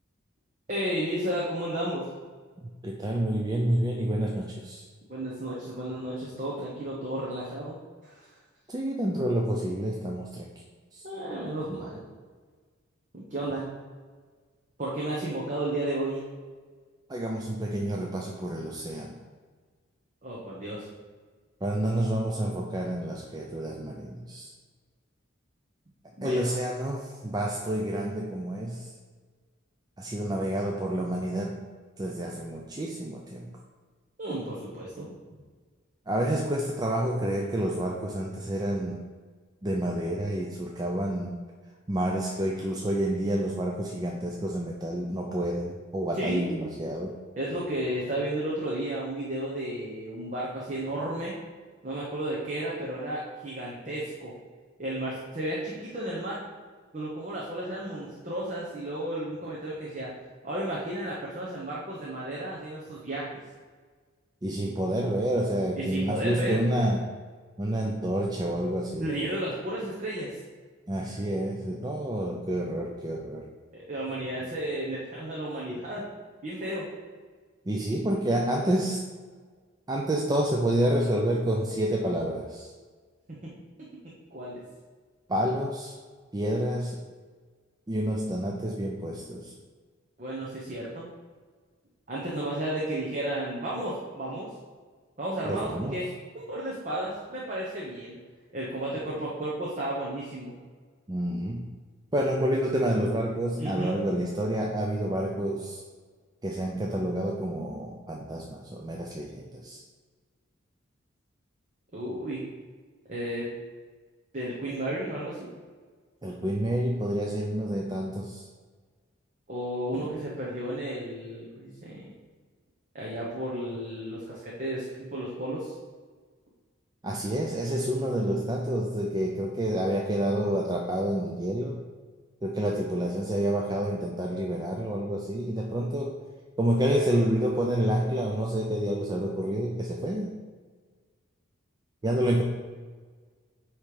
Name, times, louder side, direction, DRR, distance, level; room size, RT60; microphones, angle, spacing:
voice 1, 0.7-2.1 5.1-8.3 11.0-12.0 13.3-13.7 14.8-16.3 20.2-20.9 26.2-26.5 34.2-35.2 46.1-46.6 47.4-51.4 51.8-54.3 54.8-56.4 56.9-60.1 60.4-63.3 65.7-66.6 69.0-70.3 73.7-76.0 76.4-76.9 83.3-83.5 83.8-83.9 84.3-84.6 90.2-91.0 92.1-94.5 95.2-96.1 96.3-98.2 98.5-100.5 103.6-104.0 111.9-112.4 113.1-113.5 114.3-115.5 119.5-122.1 122.9-125.7, right 1 dB, 35° right, -5 dB, 0.9 m, -33 dB
voice 2, 2.8-4.8 8.7-10.5 10.9-11.0 17.1-19.2 21.6-24.5 26.2-28.9 30.0-31.6 32.0-33.5 36.1-39.0 39.6-41.4 41.9-47.2 64.4-67.1 67.6-69.1 70.9-73.5 77.7-79.0 79.9-82.7 85.3-85.9 86.3-87.0 87.9-89.5 95.4-96.0 101.1-101.7 102.1-105.8 106.4-109.8 116.2-118.5 119.9-120.1 127.0-131.8 132.4-136.2 136.6-140.3 142.0-142.4, right 1 dB, 20° right, -1 dB, 0.4 m, -29 dB
8.5 x 3.2 x 4.8 m, 1.5 s
head